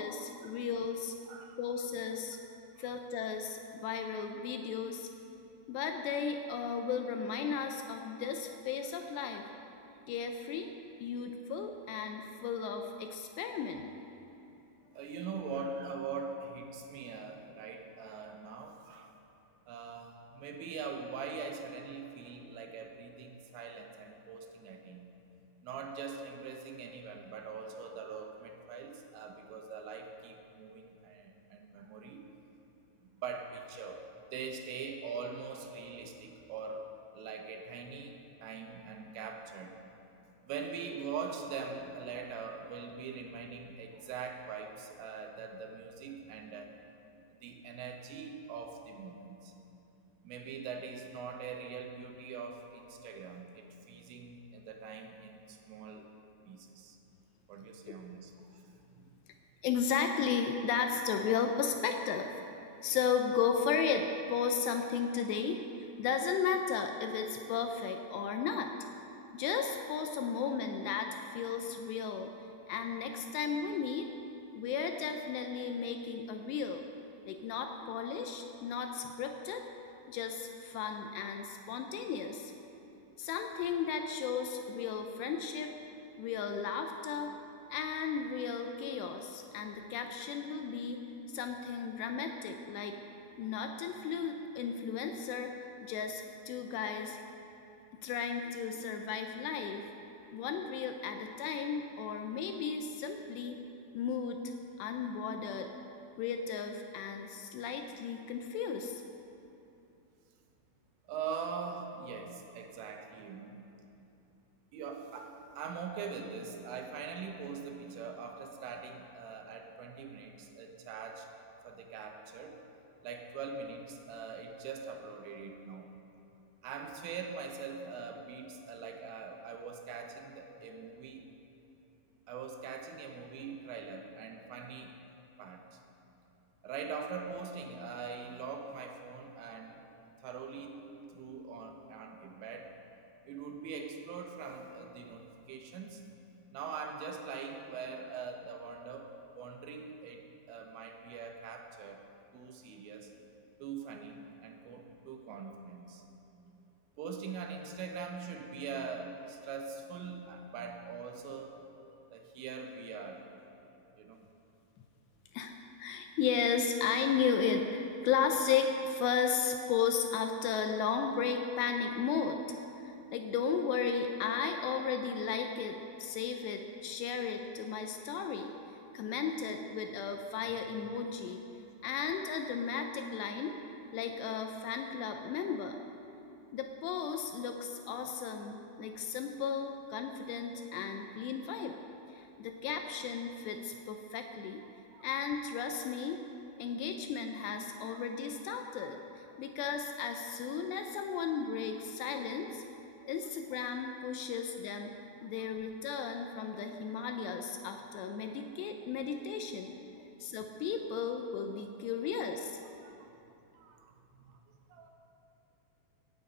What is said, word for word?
reels, posts, filters, viral videos, but they uh, will remind us of this phase of life, carefree, youthful, and full of experiment. Uh, you know what? Uh, what hits me uh, right uh, now? Uh, maybe uh, why I suddenly feel like a breathing silence and posting again. Not just impressing anyone, but also the document files uh, because the life keep moving and, and memory. But picture, they stay almost realistic or like a tiny time and captured. When we watch them later, we'll be reminding exact vibes uh, that the music and uh, the energy of the moments. Maybe that is not a real beauty of Instagram. It's freezing in the time in small pieces. What do you say on this? Exactly, that's the real perspective. So go for it, post something today. Doesn't matter if it's perfect or not. Just post a moment that feels real. And next time we meet, we're definitely making a reel. Like not polished, not scripted, just fun and spontaneous. Something that shows real friendship, real laughter, and real chaos. And the caption will be something dramatic like not influ- influencer, just two guys trying to survive life, one reel at a time, or maybe simply mood, unbothered, creative, and slightly confused. Uh, yes, exactly. You know. Yeah, I, I'm okay with this. I finally post the picture after starting uh, at twenty minutes uh, charge for the capture. Like twelve minutes, uh, it just uploaded it now. I'm swear myself uh, beats uh, like uh, I was catching the, a movie. I was catching a movie trailer and funny parts. Right after posting, I logged my phone and thoroughly threw on, on a bed. It would be explored from uh, the notifications. Now I'm just lying where uh, the wonder, wondering it uh, might be a capture too serious, too funny, and co- too confidence. Posting on Instagram should be a stressful, uh, but also uh, here we are, you know. Yes, I knew it. Classic first post after long break panic mode. Like, don't worry, I already like it, save it, share it to my story, commented with a fire emoji and a dramatic line like a fan club member. The pose looks awesome, like simple, confident, and clean vibe. The caption fits perfectly, and trust me, engagement has already started because as soon as someone breaks silence, Instagram pushes them their return from the Himalayas after medica- meditation. So people will be curious.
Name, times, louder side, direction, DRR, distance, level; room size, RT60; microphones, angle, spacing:
voice 1, 0.0-1.1 1.6-2.4 2.8-5.1 5.7-9.4 10.1-10.7 11.0-13.9 57.9-58.0 59.6-62.4 62.8-68.7 69.3-72.3 72.7-74.1 74.5-76.9 77.3-79.6 80.1-82.5 83.2-85.7 86.2-87.3 87.7-93.0 93.4-95.5 95.8-97.2 98.0-99.9 100.3-103.6 103.9-104.4 104.8-105.7 106.2-109.0 165.3-172.4 172.8-178.5 178.9-181.4 181.8-183.6 183.9-185.8 186.5-191.7 192.1-194.6 195.0-196.2 196.6-199.0 199.4-202.6 203.1-209.7 210.2-212.6, left 6 dB, 85° left, 5 dB, 2.4 m, -34 dB
voice 2, 1.3-1.6 2.8-2.9 14.9-19.1 19.7-25.2 25.6-32.3 33.0-39.8 40.4-46.8 47.3-49.5 50.2-56.1 56.5-57.0 57.5-58.6 111.1-113.6 114.7-121.3 121.7-122.6 123.0-125.9 126.6-131.3 132.3-135.0 135.4-135.8 136.6-139.8 140.2-140.8 141.1-142.7 143.3-146.1 146.5-152.0 152.3-153.1 153.6-156.0 157.0-161.6 162.1-163.3 164.0-164.2 194.9-195.1 197.9-198.0 199.4-199.5 205.2-205.5 208.6-208.7 210.0-210.1 212.8-213.2 213.5-214.0 214.3-214.9, right 5 dB, 85° right, 4 dB, 3.6 m, -43 dB
17.5 x 9.2 x 5.5 m, 2.9 s
omnidirectional pair, 5.6 m